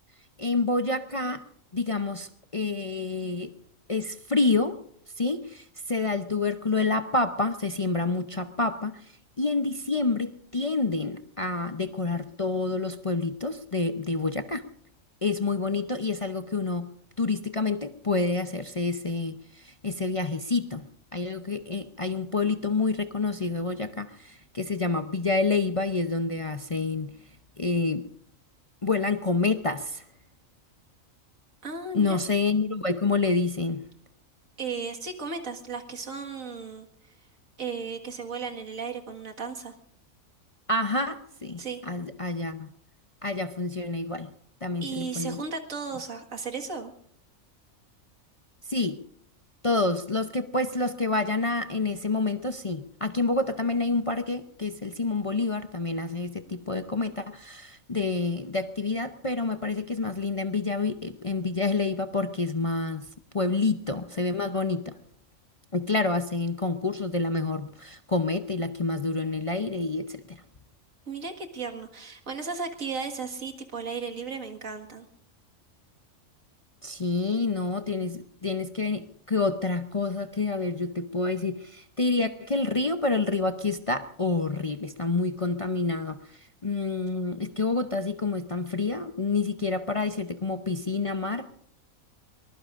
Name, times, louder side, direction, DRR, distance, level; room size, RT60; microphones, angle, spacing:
voice 1, 0.4-1.4 1.7-3.5 3.9-4.8 5.2-9.0 9.4-14.6 15.2-16.9 17.2-20.9 21.1-27.1 27.6-28.0 28.8-30.0 31.9-33.8 40.7-41.6 41.9-42.7 43.2-44.3 44.6-45.4 48.7-49.0 49.6-63.1 63.3-64.9 65.7-70.4 76.8-86.2 86.6-91.5, left 3 dB, 30° left, 7 dB, 0.6 m, -28 dB
voice 2, 31.6-32.2 34.6-36.9 37.6-39.7 41.6-41.8 44.8-46.9 71.1-75.1, right 4 dB, 75° right, 3 dB, 2.2 m, -35 dB
23.5 x 20.5 x 2.5 m, 0.66 s
omnidirectional pair, 1.4 m